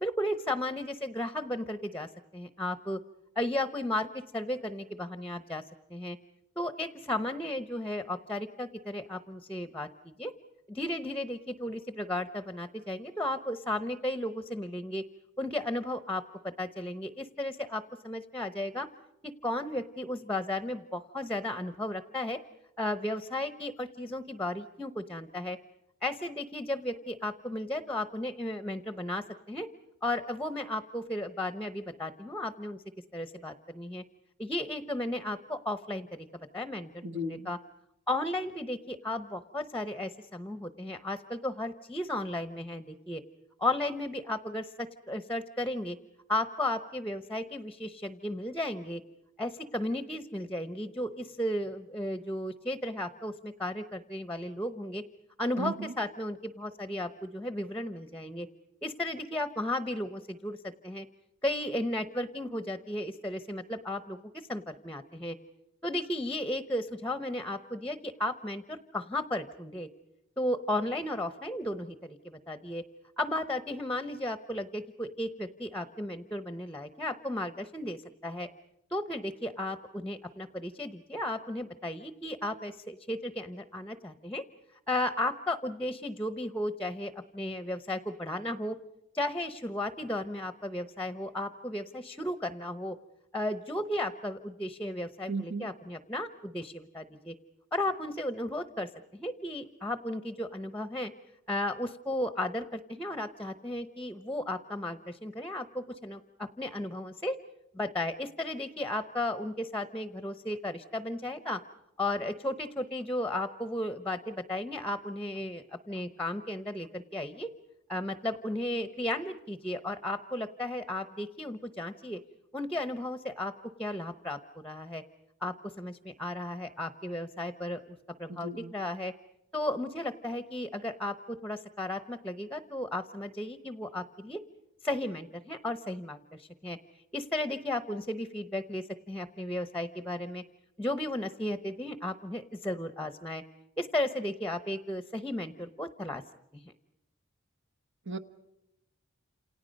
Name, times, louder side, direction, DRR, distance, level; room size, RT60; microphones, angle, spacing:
voice 1, 0.0-3.0 3.4-5.6 5.9-6.2 6.6-10.3 10.7-15.0 15.4-18.9 19.2-22.4 22.8-25.6 26.0-29.7 30.0-32.8 33.1-34.0 34.4-36.3 36.5-37.6 38.1-43.2 43.6-46.0 46.3-49.0 49.4-55.0 55.4-58.5 58.8-61.1 61.4-65.4 65.8-69.9 70.4-72.8 73.2-78.5 78.9-84.4 84.9-88.8 89.1-93.0 93.3-97.3 97.7-101.1 101.5-107.4 107.7-111.6 112.0-117.5 117.9-122.2 122.5-123.5 123.8-125.0 125.4-129.1 129.5-134.4 134.8-136.8 137.1-140.4 140.8-143.4 143.8-146.2 146.5-146.7, left 1 dB, 5° left, 10 dB, 0.8 m, -34 dB
voice 2, 37.0-37.5 55.6-55.9 95.3-95.7 128.3-128.7 148.1-148.2, right 1 dB, 55° right, 9 dB, 1.1 m, -35 dB
29.5 x 28.5 x 5.3 m, 0.86 s
head